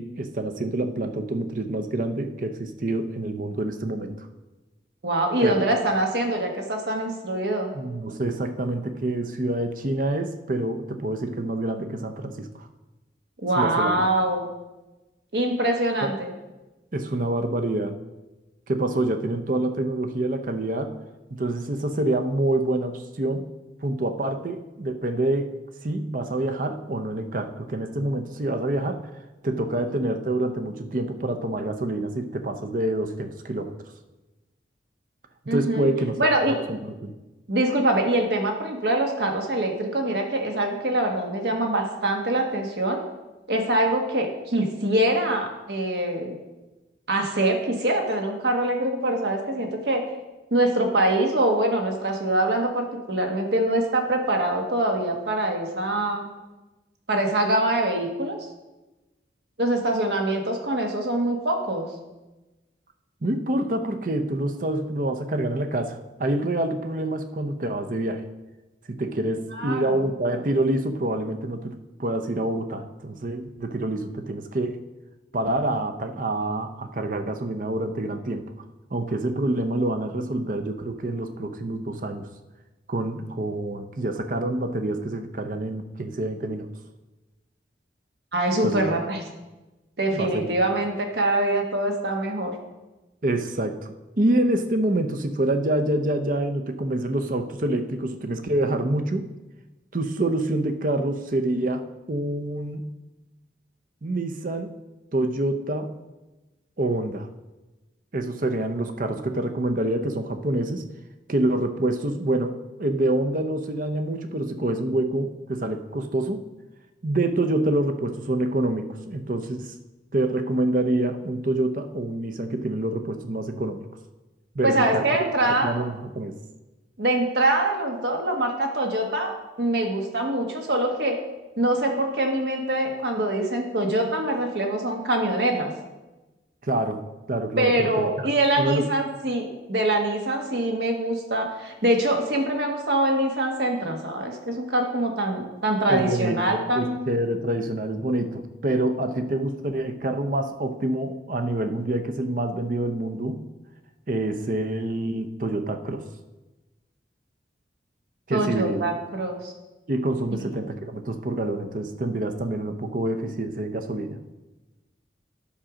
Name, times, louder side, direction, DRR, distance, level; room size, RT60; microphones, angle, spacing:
voice 1, 0.0-4.3 5.4-5.5 7.7-12.7 13.6-14.0 16.0-16.1 16.9-18.0 18.7-20.9 21.3-23.5 23.8-25.5 25.8-29.0 29.4-33.7 35.5-37.1 63.2-68.2 68.9-74.8 75.3-78.5 78.9-82.3 82.9-86.7 88.6-88.8 90.1-90.5 93.2-99.3 99.9-102.8 104.0-104.7 105.1-105.9 106.8-107.3 108.1-110.8 111.3-116.4 117.0-119.7 120.1-123.8 124.5-125.3 125.6-126.3 136.6-137.0 137.3-138.3 138.6-138.9 145.9-146.4 146.7-153.4 154.1-156.1 158.3-158.8 159.9-164.2, right 1 dB, 45° right, 7 dB, 0.7 m, -27 dB
voice 2, 5.0-7.7 13.4-14.5 15.3-16.3 35.5-35.9 36.2-36.5 37.5-43.0 43.5-46.3 47.1-50.0 50.5-56.3 57.1-58.4 59.6-61.9 69.5-70.0 88.3-89.2 90.0-92.5 124.6-125.7 127.0-129.3 129.6-131.2 131.6-135.7 137.6-147.0 158.3-159.5 160.3-160.5, right 1 dB, 70° right, 3 dB, 1.4 m, -24 dB
10.5 x 6.3 x 5.0 m, 1.1 s
head